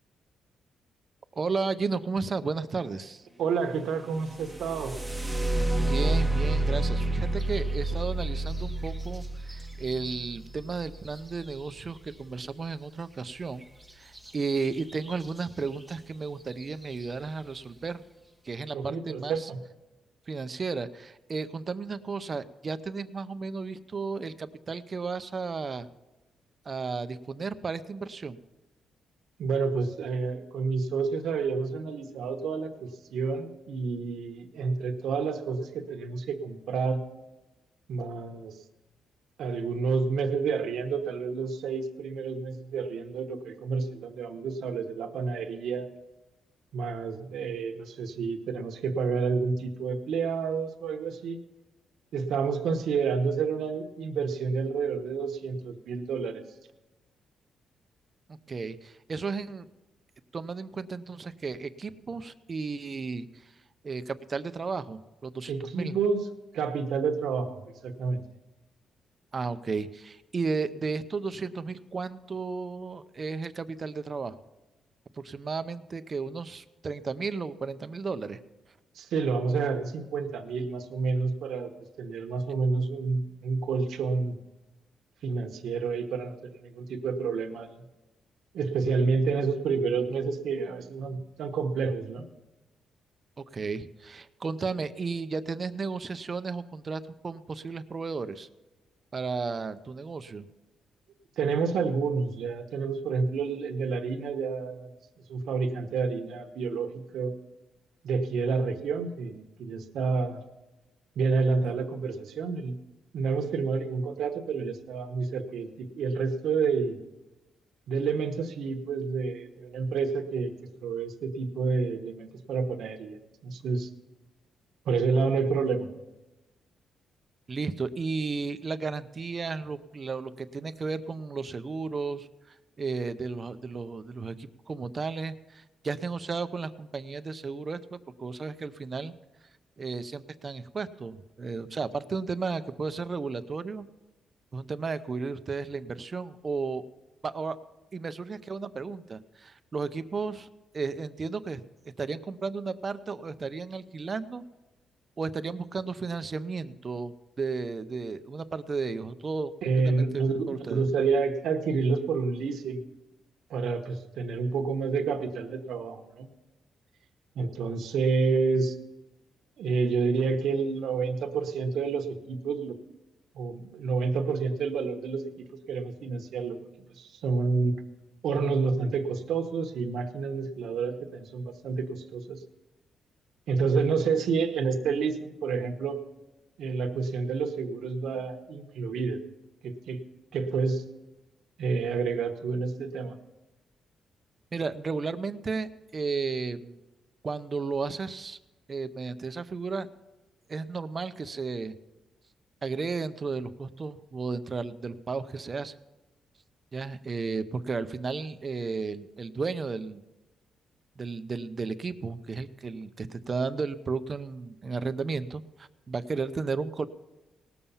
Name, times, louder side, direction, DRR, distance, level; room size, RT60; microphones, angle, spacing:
voice 1, 1.4-3.2 5.9-13.7 13.9-18.0 18.4-19.5 20.3-25.9 26.7-28.4 58.5-59.7 60.3-63.3 63.8-66.0 69.3-74.3 75.1-78.4 93.4-98.5 99.1-100.5 127.5-139.2 139.8-143.9 144.5-146.8 147.2-147.6 147.9-150.5 150.7-151.6 152.0-154.4 155.2-159.5 159.8-160.8 194.5-196.8 197.2-198.4 198.7-199.9 200.5-201.7 202.6-205.8 206.7-210.0 211.0-216.9, right 4 dB, 35° right, 11 dB, 0.6 m, -34 dB
voice 2, 3.4-5.0 18.7-19.6 29.4-37.0 37.9-38.6 39.4-45.9 46.7-51.4 52.1-56.4 65.5-66.3 66.5-68.2 78.9-81.7 82.0-84.4 85.2-87.8 88.5-92.2 101.4-104.9 105.3-107.3 108.0-110.4 111.2-112.8 113.1-117.0 117.9-120.5 120.8-123.9 124.9-125.9 159.6-162.9 163.5-166.3 167.3-168.7 169.6-172.8 173.3-176.6 176.9-177.7 178.2-182.4 183.5-186.0 186.6-189.2 189.6-190.0 190.3-190.8 191.6-193.2, right 5 dB, 75° right, 4 dB, 1.1 m, -29 dB
sound 1, 4.3-12.1 14.2-14.3 14.7-15.3 15.9-16.0 16.5-16.8, right 2 dB, 5° right, 0.9 m, -29 dB
18.5 x 7.2 x 5.5 m, 1.1 s
cardioid pair, 120°, 0 cm